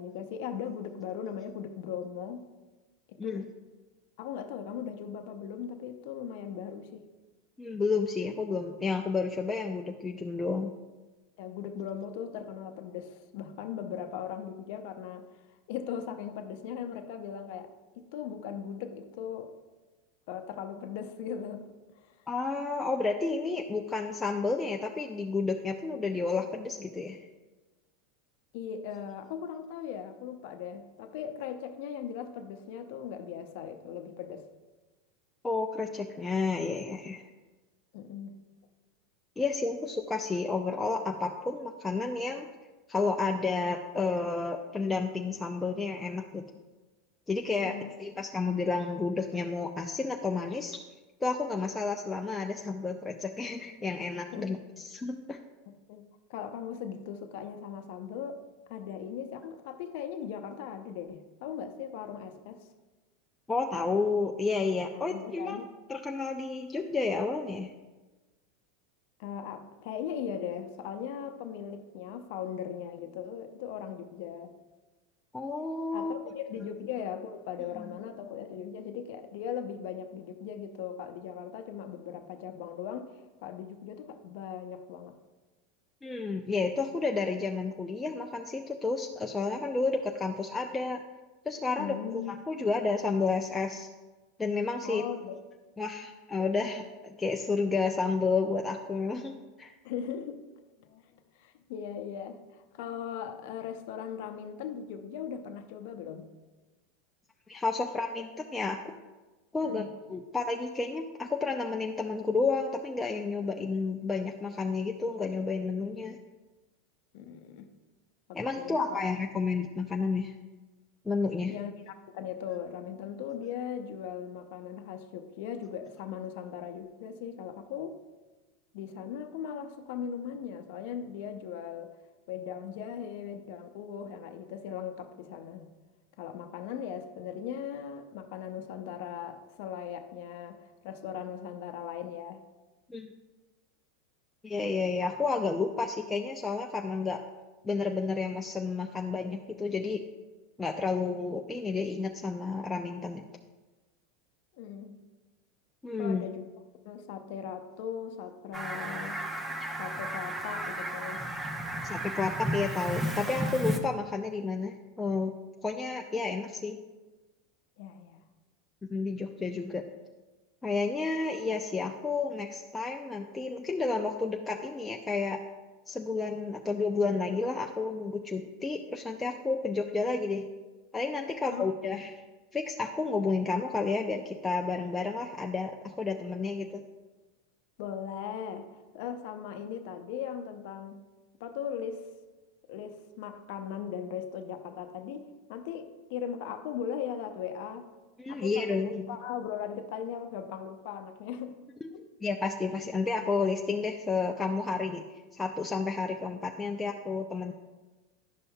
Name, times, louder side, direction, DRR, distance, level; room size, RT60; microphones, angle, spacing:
voice 1, 0.0-2.4 3.1-3.4 4.2-7.1 11.4-15.3 15.7-19.5 20.3-21.6 22.1-22.2 28.5-34.5 37.9-38.4 47.6-47.9 54.3-54.6 55.7-62.7 64.9-65.7 69.2-74.5 75.9-83.1 83.4-85.1 91.8-92.3 94.8-95.4 99.8-100.4 100.8-101.0 101.4-102.4 102.7-106.3 109.6-109.9 117.1-117.7 118.3-119.0 121.5-128.0 128.7-131.9 132.3-135.7 136.2-142.4 154.5-155.0 156.0-156.5 156.8-159.2 159.8-161.2 167.8-168.2 181.5-182.0 187.8-191.0 191.4-192.1 192.7-197.9 198.3-201.6 201.9-202.0, left 8 dB, 65° left, 7 dB, 0.5 m, -39 dB
voice 2, 7.6-10.7 22.3-27.2 35.4-37.3 39.4-42.5 42.9-46.4 47.3-50.8 51.2-55.4 63.5-65.6 65.9-67.7 75.3-76.1 77.8-77.9 86.0-91.0 91.5-93.9 94.4-95.0 95.8-99.7 107.5-108.9 109.5-116.2 118.3-120.3 121.1-121.5 142.9-143.1 144.4-147.2 147.6-150.0 150.6-153.3 155.8-156.2 161.8-165.3 165.6-166.8 168.9-169.8 170.6-175.4 175.9-180.4 180.9-182.1 182.5-186.8 198.2-199.0 201.8-201.9 202.2-205.0 205.3-207.5, left 4 dB, 15° left, 1 dB, 0.4 m, -31 dB
Fowl, 158.5-163.8, right 1 dB, 15° right, 0.8 m, -33 dB
11.0 x 5.4 x 2.2 m, 1.2 s
hypercardioid pair, 110°, 0 cm